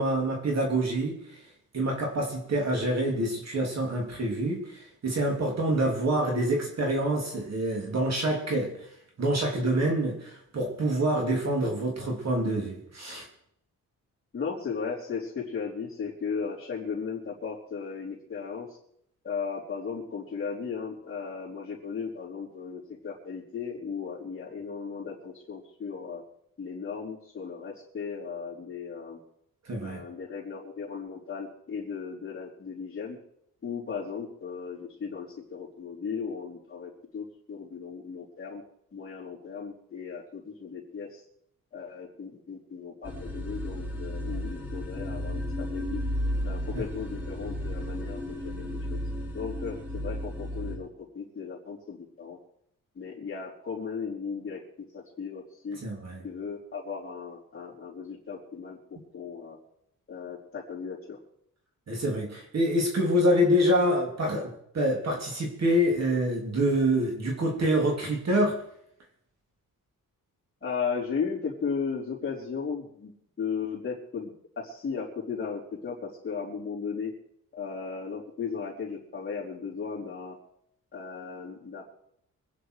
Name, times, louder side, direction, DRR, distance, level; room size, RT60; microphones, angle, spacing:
voice 1, 0.0-1.4 1.7-8.7 9.2-13.3 29.7-30.0 46.7-46.9 55.7-56.2 61.9-68.6, right 1 dB, 50° right, 0 dB, 3.5 m, -26 dB
voice 2, 14.3-18.8 19.2-26.2 26.6-29.2 29.8-33.2 33.6-38.6 38.9-41.2 41.7-46.0 46.4-49.0 49.3-52.4 53.0-54.6 54.9-55.8 56.2-58.8 59.1-59.6 60.1-61.2 70.6-73.1 73.4-77.1 77.5-80.4 80.9-81.9, left 5 dB, 30° left, -7 dB, 3.8 m, -36 dB
sound 1, 43.0-50.8, equal, 5° right, 5.8 m, -33 dB
25.0 x 9.7 x 4.9 m, 0.72 s
wide cardioid pair, 135°, 35 cm